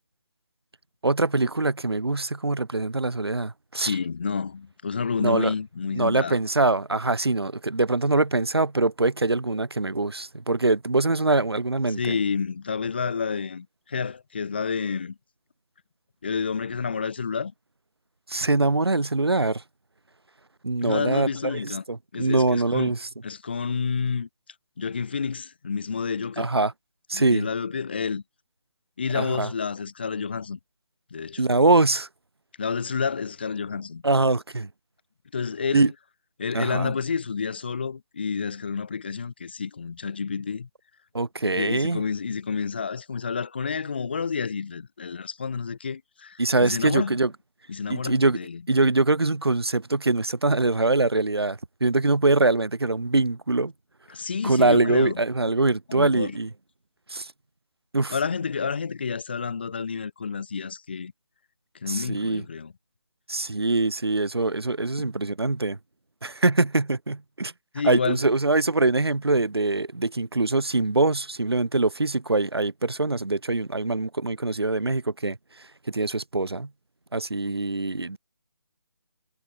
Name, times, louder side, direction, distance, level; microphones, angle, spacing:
voice 1, 1.0-3.9 5.2-5.5 5.9-12.1 18.3-19.6 20.6-23.1 26.4-26.7 27.1-27.4 29.1-29.5 31.4-32.1 34.0-34.7 35.7-35.9 36.5-36.9 41.1-42.0 46.4-47.3 47.9-48.4 48.7-53.7 54.4-56.5 57.1-57.3 57.9-58.1 61.9-62.4 63.3-65.8 66.2-67.5 67.8-75.4 75.9-76.7 77.1-78.2, right 2 dB, 70° right, 1.0 m, -23 dB
voice 2, 3.8-6.4 12.0-15.2 16.2-17.5 20.8-21.8 22.1-22.9 23.2-24.3 24.8-26.5 27.1-28.2 29.0-30.6 31.1-31.4 32.6-34.0 35.3-35.9 36.4-40.7 41.4-47.2 47.7-48.6 54.1-55.2 55.9-56.4 58.1-61.1 61.8-62.7 65.0-65.1 67.7-68.2, left 5 dB, 25° left, 0.5 m, -29 dB
figure-of-eight pair, 155°, 13 cm